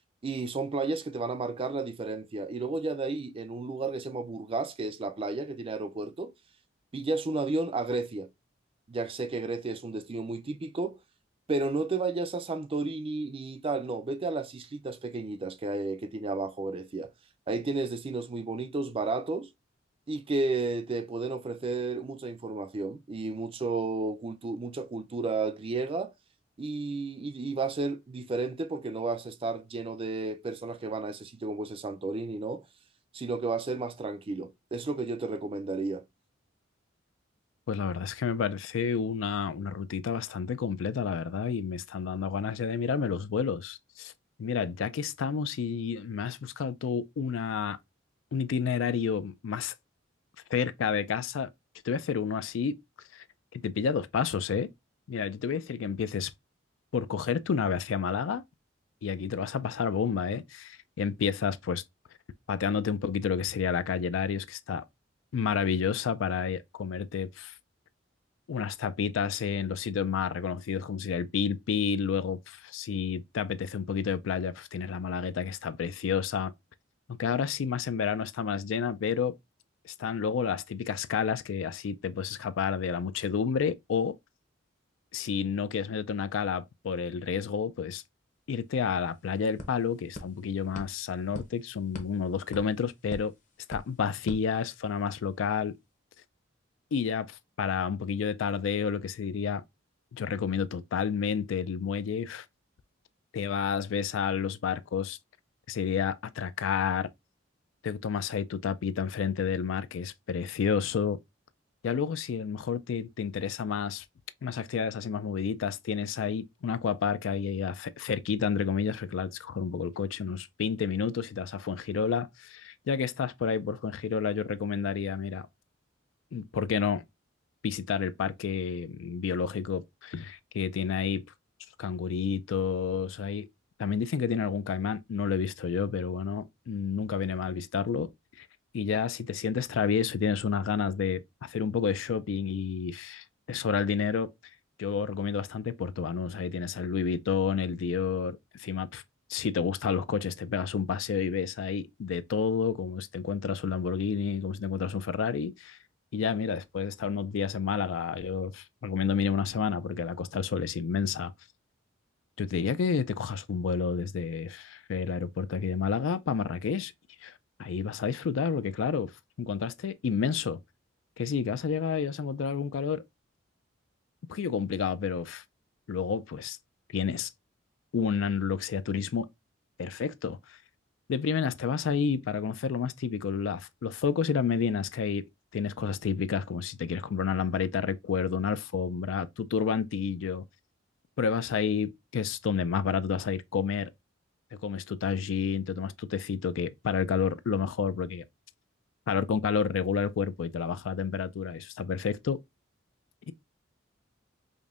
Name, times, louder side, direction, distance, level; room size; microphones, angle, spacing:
voice 1, 0.2-6.3 6.9-8.3 8.9-11.0 11.5-17.1 17.5-19.5 20.1-26.1 26.6-32.6 33.1-36.0, right 3 dB, 30° right, 0.4 m, -32 dB
voice 2, 37.7-44.1 44.4-47.8 48.3-49.7 50.5-51.5 51.8-52.8 53.1-53.2 53.5-54.7 55.1-56.3 56.9-58.4 59.0-61.8 62.5-64.8 65.3-67.5 68.5-76.5 77.2-79.4 79.8-84.2 85.1-88.0 88.5-93.3 93.7-95.7 96.9-99.6 100.1-102.4 103.3-105.2 105.7-107.1 107.8-111.2 111.8-114.0 114.4-125.5 126.3-127.0 127.6-131.2 131.8-133.5 133.8-138.1 138.4-138.5 138.7-144.3 144.8-149.0 149.3-155.8 156.1-161.3 162.4-166.9 167.2-167.3 167.6-169.1 169.4-170.6 171.2-173.0 174.3-175.4 175.9-176.6 176.9-177.3 177.9-179.3 179.8-180.6 181.1-185.2 185.5-190.5 191.2-193.9 194.6-198.2 199.1-202.4 203.3-203.4, left 6 dB, 85° left, 0.4 m, -30 dB
sound 1, 88.5-88.6 88.8-95.2, left 1 dB, 40° left, 0.8 m, -46 dB
5.1 x 2.6 x 2.4 m
head